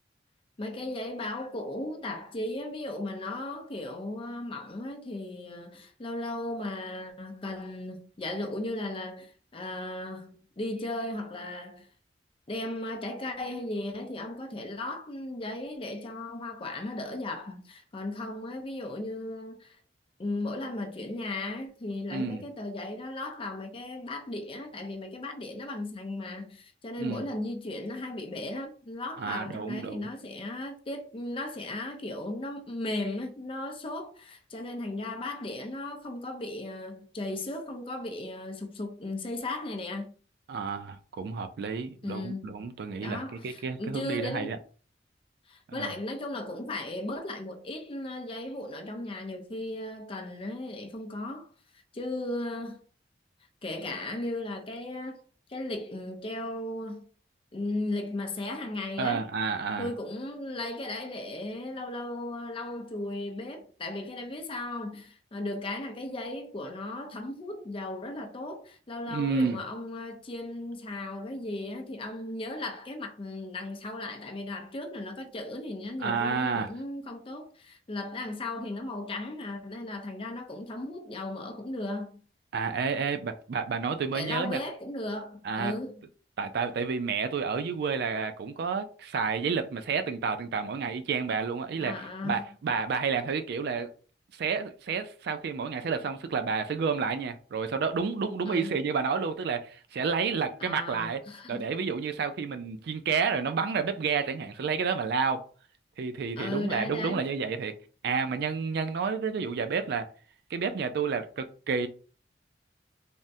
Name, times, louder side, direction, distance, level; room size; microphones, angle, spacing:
voice 1, 0.6-11.9 12.5-19.8 20.2-40.1 42.0-42.5 43.0-44.5 45.5-51.5 51.9-52.8 53.6-55.2 55.5-57.1 57.5-59.2 59.8-82.1 84.1-85.9 91.8-92.4 98.5-98.8 100.6-101.7 106.4-107.3, left 2 dB, 30° left, 0.5 m, -36 dB
voice 2, 22.1-22.4 27.0-27.2 29.2-30.1 40.5-44.6 45.7-45.9 59.0-59.9 69.1-69.6 76.0-76.7 82.5-84.6 85.4-85.7 86.4-93.9 94.3-101.2 101.5-105.5 106.0-107.8 108.0-110.1 110.5-111.9, right 5 dB, 60° right, 0.3 m, -30 dB
3.4 x 2.1 x 2.6 m
head